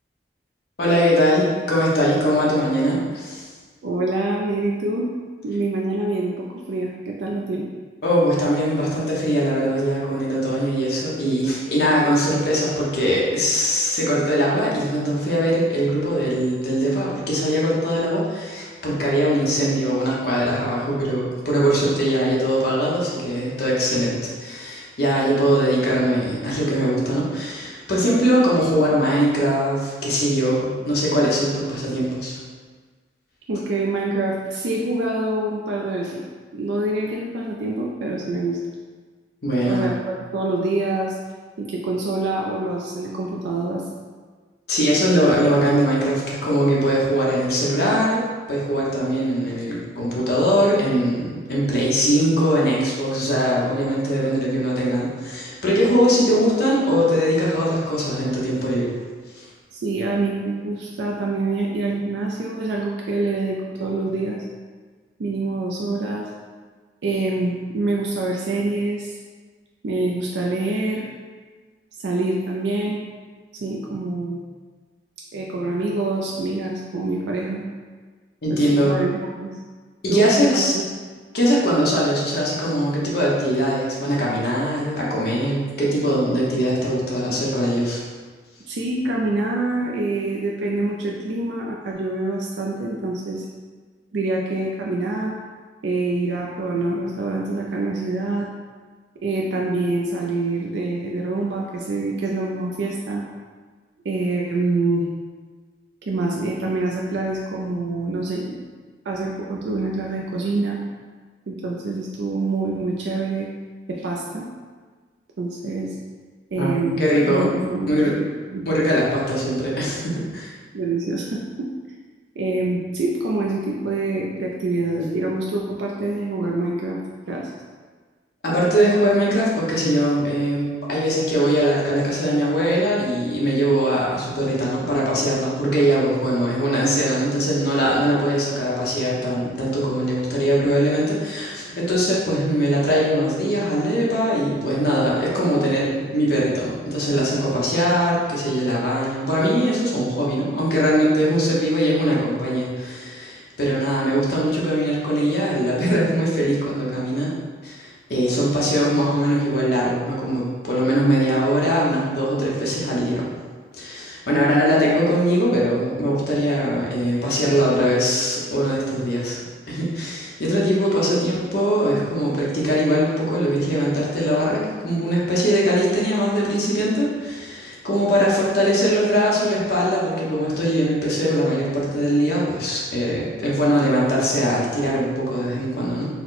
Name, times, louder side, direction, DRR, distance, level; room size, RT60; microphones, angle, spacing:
voice 1, 0.8-3.5 8.0-32.4 39.4-39.9 44.7-48.2 48.5-58.9 59.3-59.4 78.4-79.0 80.0-80.8 81.3-88.0 116.6-116.7 117.0-117.5 117.9-118.1 118.7-120.5 128.4-157.3 157.6-163.2 163.7-169.4 169.7-186.1, equal, 65° left, -5 dB, 0.9 m, -21 dB
voice 2, 3.8-5.1 5.4-7.7 33.5-36.2 36.5-38.6 39.6-41.2 41.6-43.8 59.8-64.4 65.2-66.3 67.0-69.2 69.8-71.1 72.0-73.0 73.6-74.4 75.3-77.6 78.5-79.5 80.1-80.7 88.7-93.4 94.1-95.3 95.8-98.5 99.2-103.2 104.0-105.1 106.1-108.6 109.1-110.8 111.5-113.5 113.9-114.4 115.4-115.9 116.5-118.3 118.5-118.6 120.7-121.7 122.4-127.0 127.3-127.5 171.0-171.2 178.1-178.2, right 2 dB, 80° right, -2 dB, 0.4 m, -25 dB
4.2 x 2.1 x 4.0 m, 1.5 s
head